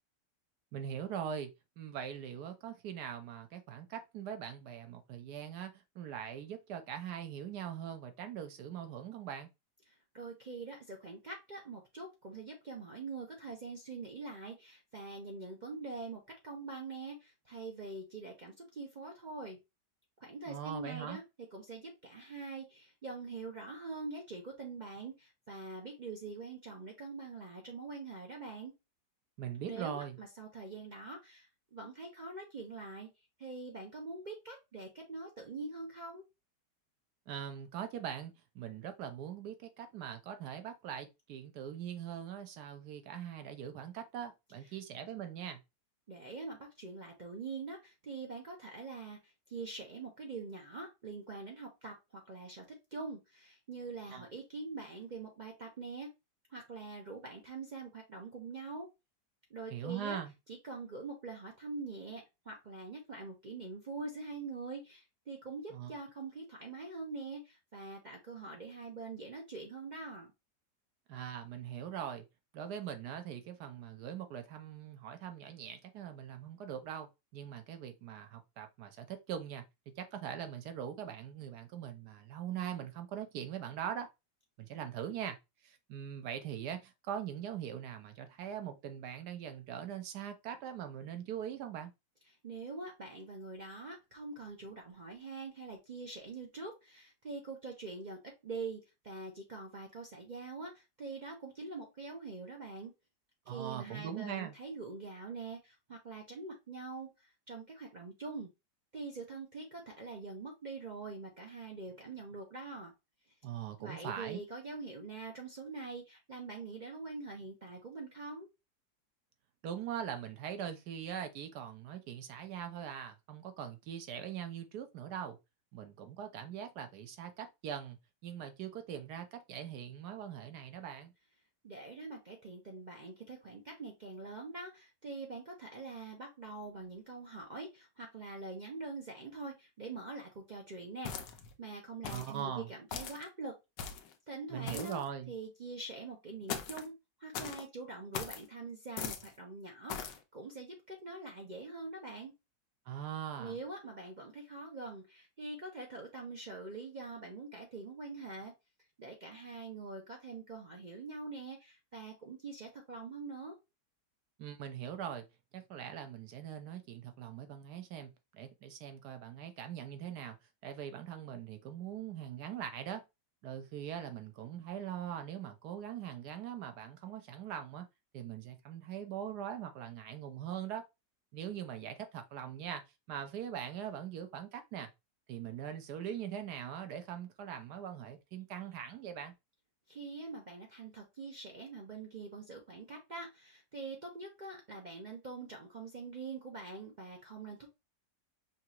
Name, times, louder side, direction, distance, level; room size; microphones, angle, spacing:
voice 1, 0.7-1.5 1.8-9.5 20.5-21.2 29.4-30.2 37.3-45.6 54.1-54.3 59.7-60.3 65.7-65.9 71.1-72.2 72.5-79.6 80.0-84.1 84.6-85.4 85.6-91.9 103.5-104.5 113.4-114.4 119.6-125.4 125.7-128.0 128.2-131.1 142.1-142.7 144.5-145.3 152.9-153.6 164.4-165.3 165.5-170.4 170.6-173.0 173.4-177.9 178.1-180.9 181.3-184.9 185.3-189.3, right 9 dB, 70° right, 1.2 m, -42 dB
voice 2, 9.9-19.6 20.2-21.2 21.5-28.7 29.6-33.1 33.4-36.2 46.1-56.1 56.5-58.9 59.5-60.2 60.5-70.3 92.4-102.9 103.5-108.5 108.9-112.9 113.8-118.5 131.6-141.1 141.6-143.5 144.3-145.0 145.3-152.3 153.4-158.5 159.0-163.6 189.9-197.7, right 3 dB, 55° right, 0.5 m, -44 dB
sound 1, 141.0-141.5 142.0-142.4 142.9-143.2 143.8-144.1 144.7-145.0 146.5-146.9 147.3-147.6 148.1-148.4 149.0-149.3 149.9-150.2, left 7 dB, 90° left, 1.3 m, -40 dB
5.7 x 2.4 x 2.9 m
omnidirectional pair, 1.8 m